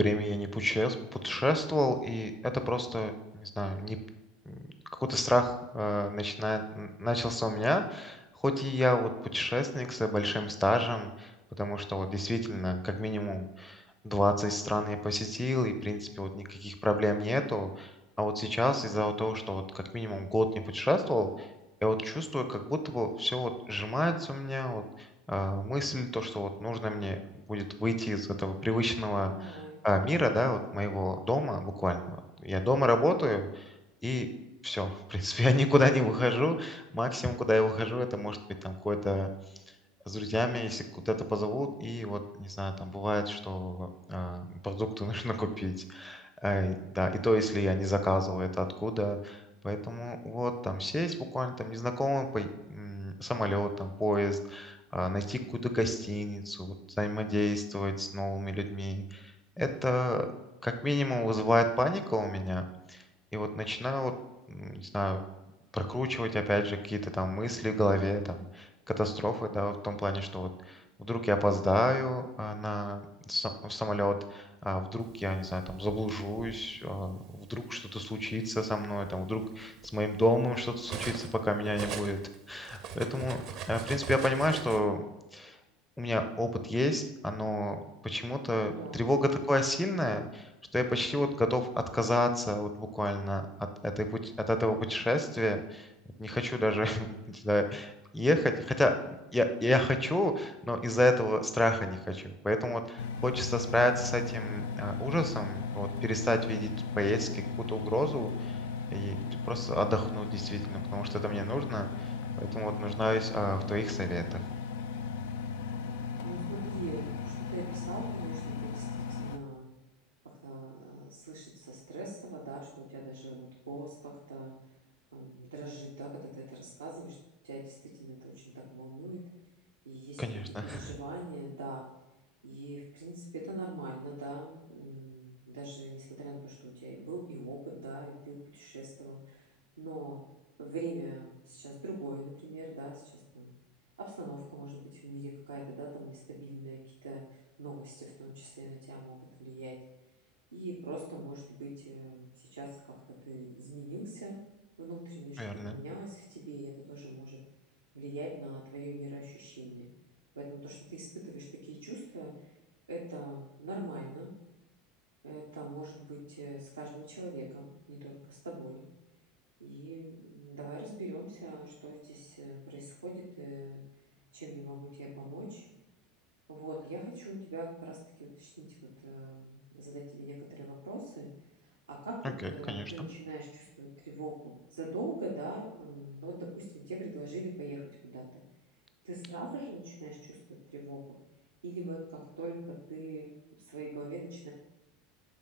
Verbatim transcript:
время я не путеше путешествовал, и это просто, не знаю, не м, какой-то страх, э, начинает н начался у меня. Хоть и я вот путешественник с большим стажем, потому что вот действительно как минимум двадцать стран я посетил, и в принципе вот никаких проблем нету. А вот сейчас из-за вот того, что вот как минимум год не путешествовал, я вот чувствую, как будто бы все вот сжимается у меня, вот, а, мысль, то, что вот нужно мне будет выйти из этого привычного, Мгм. а, мира, да, вот моего дома буквально. Вот я дома работаю, и все, в принципе, я никуда не выхожу. Максимум, куда я выхожу, это может быть там какой-то с друзьями, если куда-то позовут, и вот, не знаю, там бывает, что а, продукты нужно купить. Э, да, и то, если я не заказываю это откуда. Поэтому вот там сесть буквально там незнакомый пой- м, самолет, там поезд, а, найти какую-то гостиницу, вот, взаимодействовать с новыми людьми. Это как минимум вызывает панику у меня. И вот начинаю, вот, м, не знаю, прокручивать опять же какие-то там мысли в голове, там, катастрофы, да, в том плане, что вот вдруг я опоздаю а, на сам- в самолет, а вдруг я, не знаю, там заблужусь, а, вдруг что-то случится со мной, там, вдруг с моим домом что-то случится, пока меня не будет. Поэтому, э, в принципе, я понимаю, что у меня опыт есть, а, но почему-то тревога такая сильная, что я почти вот готов отказаться вот буквально от этой пут- от этого путешествия. Не хочу даже не знаю, ехать, хотя я, я хочу, но из-за этого страха не хочу. Поэтому вот хочется справиться с этим а, ужасом, вот, перестать видеть в поездке какую-то угрозу и просто отдохнуть действительно, потому что это мне нужно. Поэтому вот нуждаюсь а, в твоих советах. Ну смотри, то, что ты описал, конечно, это действительно как-то э, слышится стрессово, да, что у тебя даже вот голос как-то м, дрожит, да, когда ты это рассказываешь, что тебя действительно это очень так волнует, и есть такие Конечно. переживания, да. И, в принципе, это нормально, да, м, даже несмотря на то, что у тебя и был и опыт, да, и ты путешествовал, но время сейчас другое, например, да, сейчас там обстановка может быть в мире какая-то, да, там нестабильная, какие-то новости в том числе на тебя могут влиять. И просто, может быть, э, сейчас как-то ты изменился внутренне, что-то Верно. поменялось в тебе, и это тоже может влиять на твое мироощущение. Поэтому то, что ты испытываешь такие чувства, это нормально. Это может быть э, с каждым человеком, не только с тобой. И м, давай разберемся, что здесь э, происходит, э, чем я могу тебе помочь. Вот, я хочу у тебя как раз-таки уточнить, вот, э, задать тебе некоторые вопросы. А как вот Окей, э, ты конечно. начинаешь чувствовать тревогу? Задолго, да? м, Вот, допустим, тебе предложили поехать куда-то. Ты сразу же начинаешь чувствовать тревогу? Или вот как только ты в своей голове начинаешь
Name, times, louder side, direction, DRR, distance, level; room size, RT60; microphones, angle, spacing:
voice 1, 0.0-4.0 4.5-4.6 4.9-21.5 21.8-27.2 27.5-33.7 34.0-34.3 34.6-39.3 40.1-60.3 60.6-62.6 62.9-63.0 63.3-64.1 64.5-65.2 65.7-82.2 82.5-83.4 83.7-85.0 85.3-85.6 86.0-93.5 93.8-95.9 96.2-98.9 99.3-106.7 107.0-108.6 108.9-109.2 109.4-114.4 130.2-130.9 155.4-155.8 182.4-182.9, left 1 dB, 10° left, 7 dB, 0.6 m, -30 dB
voice 2, 29.1-29.8 88.5-89.0 116.2-119.7 120.2-124.5 125.1-127.1 127.4-129.2 129.8-131.8 132.4-139.5 139.8-140.2 140.6-143.5 144.0-149.8 150.5-152.8 153.2-154.4 154.8-155.4 155.6-157.4 157.9-159.9 160.3-162.3 162.9-164.3 165.2-168.8 169.6-173.8 174.3-175.6 176.5-178.7 179.0-181.3 181.9-188.4 189.0-190.4 190.7-191.2 191.6-193.3 193.6-194.5, right 2 dB, 90° right, -2 dB, 0.8 m, -42 dB
Cutlery silverware, 75.3-76.5 77.5-77.7 78.1-81.4 81.6-84.8, right 7 dB, 55° right, 0.7 m, -41 dB
Engine, 103.0-119.4, left 5 dB, 75° left, 0.4 m, -36 dB
7.9 x 3.5 x 3.8 m, 1.0 s
hypercardioid pair, 80°, 0 cm